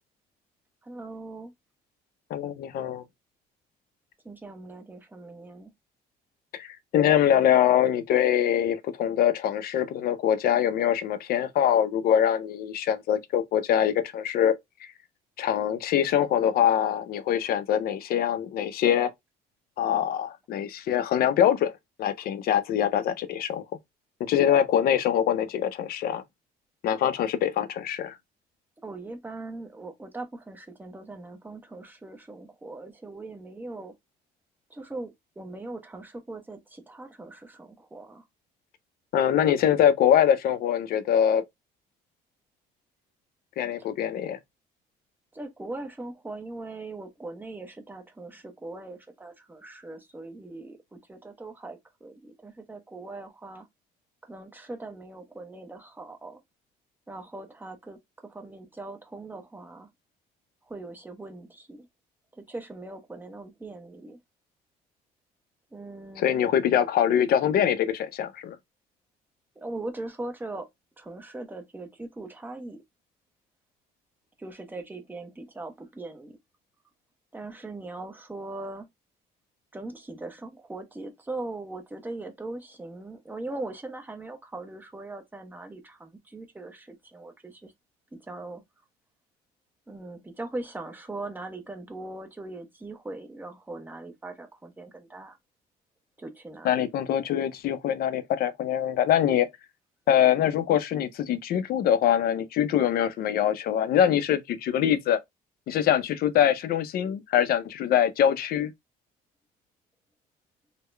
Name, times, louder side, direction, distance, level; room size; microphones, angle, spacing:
voice 1, 0.8-1.5 4.2-5.7 28.8-33.9 34.7-38.2 45.3-53.7 54.2-56.4 57.1-58.0 58.2-59.9 60.7-61.9 62.3-64.2 65.7-66.4 69.6-70.7 71.0-72.8 74.4-76.4 77.3-78.9 79.7-87.7 88.1-88.6 89.9-95.4 96.2-96.9, right 2 dB, 10° right, 0.8 m, -40 dB
voice 2, 2.3-3.0 6.5-14.5 15.4-19.1 19.8-21.7 22.0-23.6 24.2-26.2 26.8-28.1 39.1-41.4 43.6-44.4 66.2-68.6 96.6-99.5 100.1-105.2 105.7-108.7, left 10 dB, 65° left, 0.5 m, -23 dB
3.6 x 2.1 x 3.1 m
cardioid pair, 110°, 17 cm